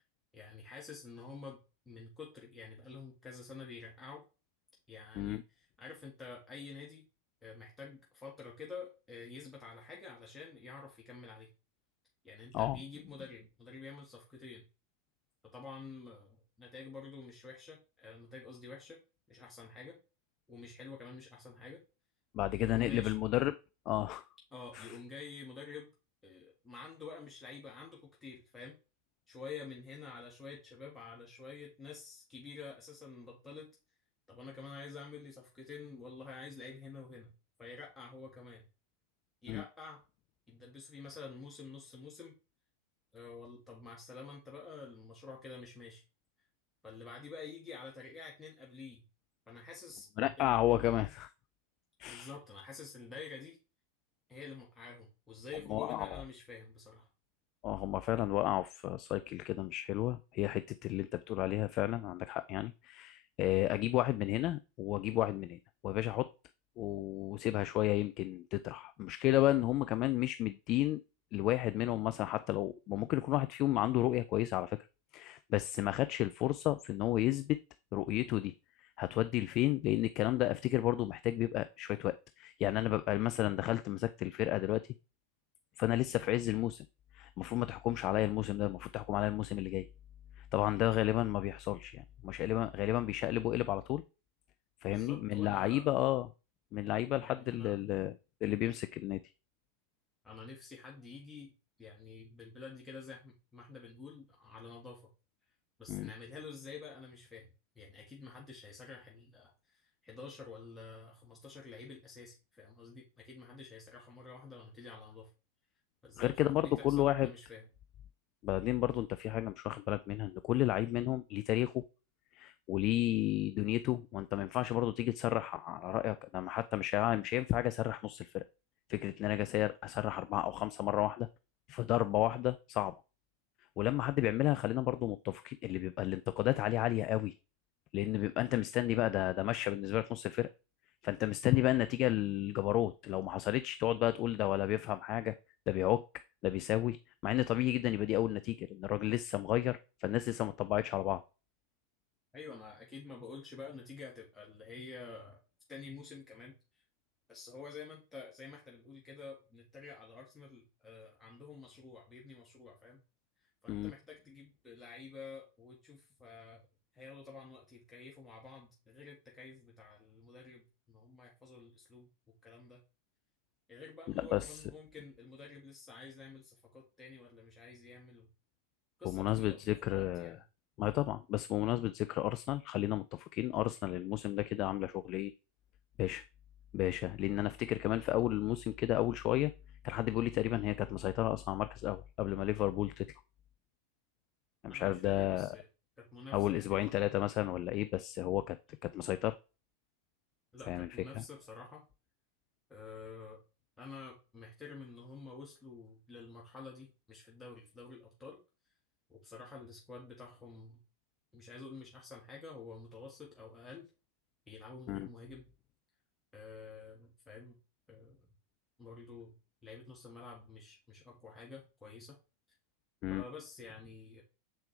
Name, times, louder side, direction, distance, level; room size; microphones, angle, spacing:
voice 1, 0.3-1.6 1.8-4.2 4.9-7.0 7.4-11.5 12.2-14.6 15.4-19.0 19.3-20.0 20.5-21.8 22.6-23.2 24.5-25.9 26.2-28.7 29.3-33.7 34.3-37.3 37.6-38.6 39.4-40.0 40.5-42.3 43.1-46.0 46.8-49.0 49.5-50.1 50.4-50.9 52.1-53.6 54.3-57.1 94.8-95.9 97.2-97.8 100.2-105.0 105.8-115.3 116.0-117.6 141.4-141.8 152.3-155.4 155.7-156.5 157.3-163.0 163.6-166.6 166.9-172.1 172.4-172.8 173.7-178.3 179.0-180.4 194.7-195.7 196.0-196.9 200.5-201.8 202.7-203.4 203.8-208.4 209.1-210.8 211.3-213.9 214.5-215.5 216.3-217.6 217.9-218.3 218.8-219.3 219.6-222.2 223.1-224.2, left 5 dB, 10° left, 1.7 m, -49 dB
voice 2, 22.3-23.5 23.9-24.2 24.7-25.0 39.5-39.6 50.2-51.3 52.0-52.3 55.7-56.2 57.6-66.3 66.8-71.0 71.3-74.8 75.1-77.6 77.9-78.5 79.0-84.8 85.8-86.9 87.1-89.9 90.4-94.0 94.8-96.3 96.7-98.1 98.4-99.2 105.9-106.1 116.2-117.3 118.4-121.8 122.3-128.4 128.9-131.3 131.7-132.9 133.8-137.3 137.9-140.5 141.0-145.3 145.7-146.0 146.4-147.0 147.2-151.2 163.7-163.9 174.1-174.6 179.0-180.4 180.8-185.3 186.0-186.2 186.7-189.5 189.8-193.1 194.6-195.5 196.3-198.6 198.8-199.4 200.7-200.9 201.1-201.2 214.9-215.1 223.0-223.2, left 16 dB, 40° left, 0.3 m, -32 dB
7.5 x 4.4 x 3.2 m
figure-of-eight pair, 90°, 0 cm